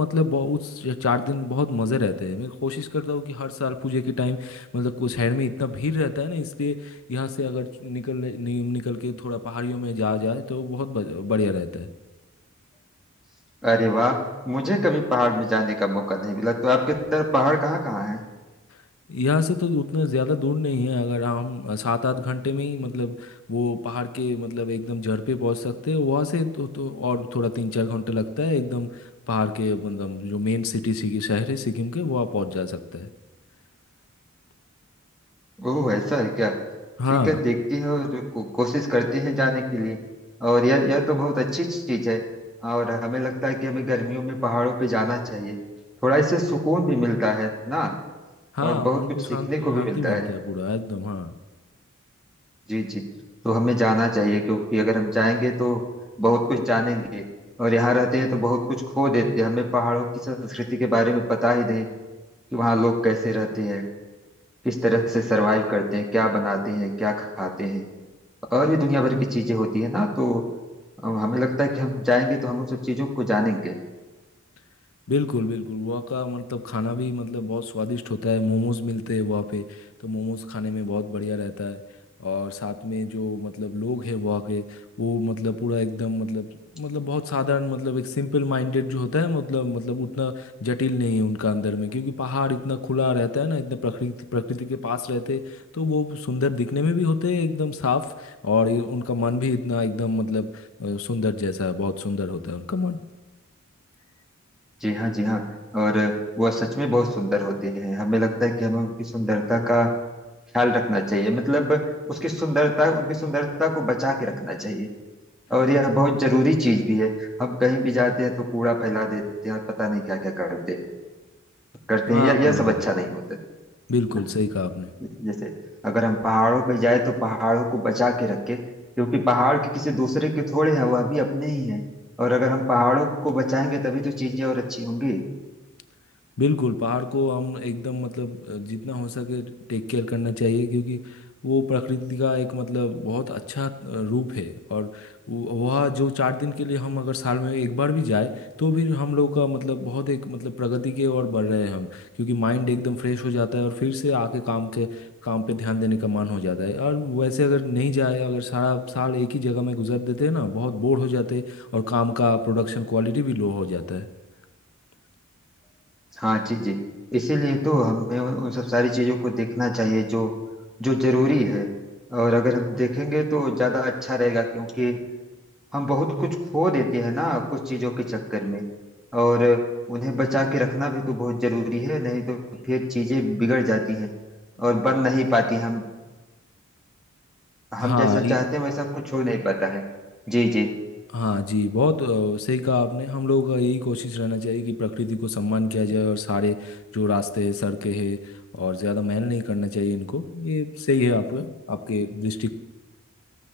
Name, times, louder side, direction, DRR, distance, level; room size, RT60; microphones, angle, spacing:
voice 1, 0.0-11.9 19.1-28.9 29.3-33.1 37.0-37.4 48.5-51.3 75.1-81.8 82.2-86.5 86.7-95.4 95.7-103.0 122.1-122.8 123.9-124.9 136.4-148.3 148.6-164.1 187.8-188.4 191.1-198.2 198.5-202.5, left 4 dB, 85° left, 10 dB, 0.7 m, -25 dB
voice 2, 13.6-18.2 35.6-36.6 37.1-40.0 40.4-42.2 42.6-45.6 46.0-47.9 48.6-49.0 49.3-50.3 52.7-53.1 53.4-55.9 56.2-57.3 57.6-61.9 62.5-63.8 64.6-67.8 68.5-70.5 71.0-73.7 104.8-105.4 105.7-109.9 110.5-114.9 115.5-120.8 121.9-123.4 125.0-125.5 125.8-128.6 129.0-131.8 132.2-135.2 166.2-166.8 167.1-170.3 170.8-171.7 172.1-175.0 175.7-178.6 179.1-179.6 179.9-182.4 182.7-184.1 184.6-185.8 187.7-189.8 190.3-190.7, left 1 dB, ahead, 1 dB, 1.5 m, -23 dB
16.0 x 14.0 x 3.3 m, 1.2 s
head